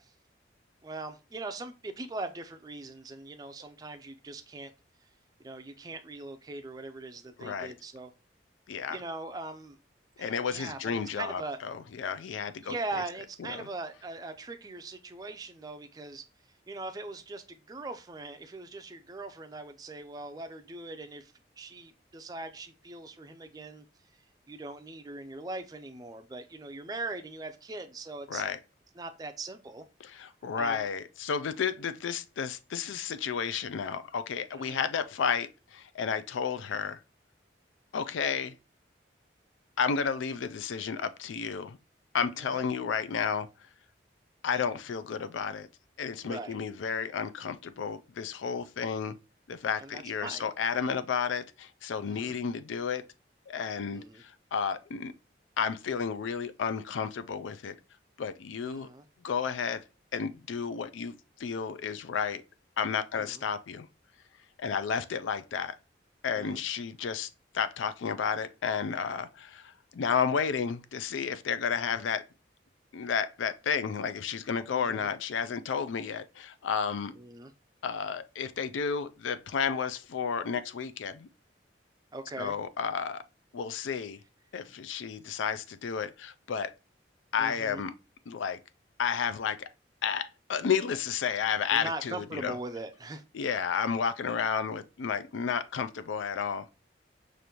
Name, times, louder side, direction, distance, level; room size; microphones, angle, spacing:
voice 1, 0.8-4.7 5.4-8.1 8.9-9.8 10.2-10.8 11.1-11.6 12.6-16.2 16.7-23.8 24.5-28.4 29.0-29.8 30.6-30.9 34.5-34.9 42.4-42.7 46.2-46.6 49.8-50.5 52.0-52.4 53.9-54.2 58.6-59.0 63.2-63.4 66.3-66.6 74.7-75.1 77.1-77.5 82.1-82.6 87.4-87.8 91.7-93.2, right 2 dB, 20° right, 0.4 m, -41 dB
voice 2, 7.4-7.7 8.7-9.0 10.2-12.7 13.4-13.7 28.3-28.6 30.0-37.0 37.9-38.6 39.8-41.8 42.1-43.5 44.4-45.7 46.0-49.2 49.5-53.0 53.5-55.1 55.6-57.8 58.2-58.9 59.2-59.8 60.1-61.1 61.4-62.4 62.8-63.9 64.6-65.8 66.2-67.3 67.5-72.2 72.9-77.1 77.8-81.3 82.4-83.2 83.5-84.2 84.5-86.7 87.3-87.9 88.3-88.6 89.0-89.7 90.0-92.6 93.3-96.8, left 6 dB, 90° left, 0.4 m, -32 dB
4.9 x 2.5 x 2.8 m
head